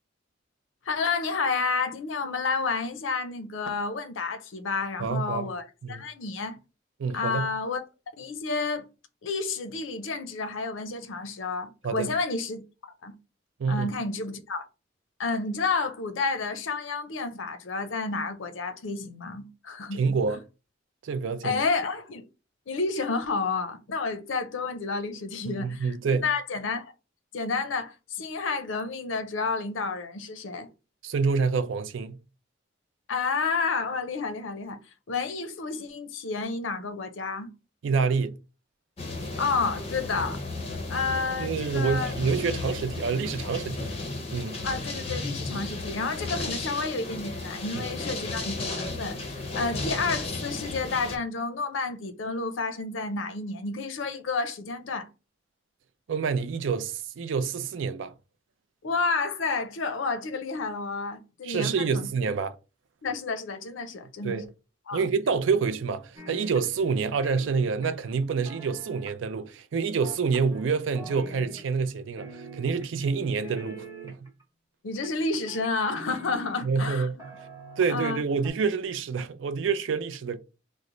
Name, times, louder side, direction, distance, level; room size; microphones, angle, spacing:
voice 1, 0.9-6.6 7.1-7.8 8.2-8.9 9.2-12.6 13.0-13.1 13.7-14.7 15.2-20.0 21.4-22.2 22.7-26.9 27.3-30.7 33.1-34.8 35.1-37.5 39.4-40.4 40.9-42.1 44.6-55.1 58.8-62.1 63.0-64.4 64.9-65.0 74.8-77.1 77.9-78.2, left 4 dB, 85° left, 0.5 m, -30 dB
voice 2, 5.0-5.5 5.8-6.0 7.0-7.5 11.8-12.1 13.6-13.9 19.9-20.4 21.0-21.6 25.4-26.3 31.0-32.2 37.8-38.4 41.4-43.9 44.3-44.6 47.7-47.9 56.1-58.1 61.4-62.5 64.2-64.4 64.9-72.3 72.5-74.3 76.6-77.2 77.8-80.4, right 5 dB, 80° right, 0.4 m, -27 dB
sound 1, 39.0-51.2, left 2 dB, 30° left, 0.5 m, -34 dB
sound 2, 66.2-66.9 67.2-69.4 70.0-70.7 70.9-71.9 72.2-73.1 73.4-74.4 75.0-76.9 77.2-78.1 78.4-78.5, right 3 dB, 15° right, 0.9 m, -44 dB
3.1 x 2.0 x 3.7 m
head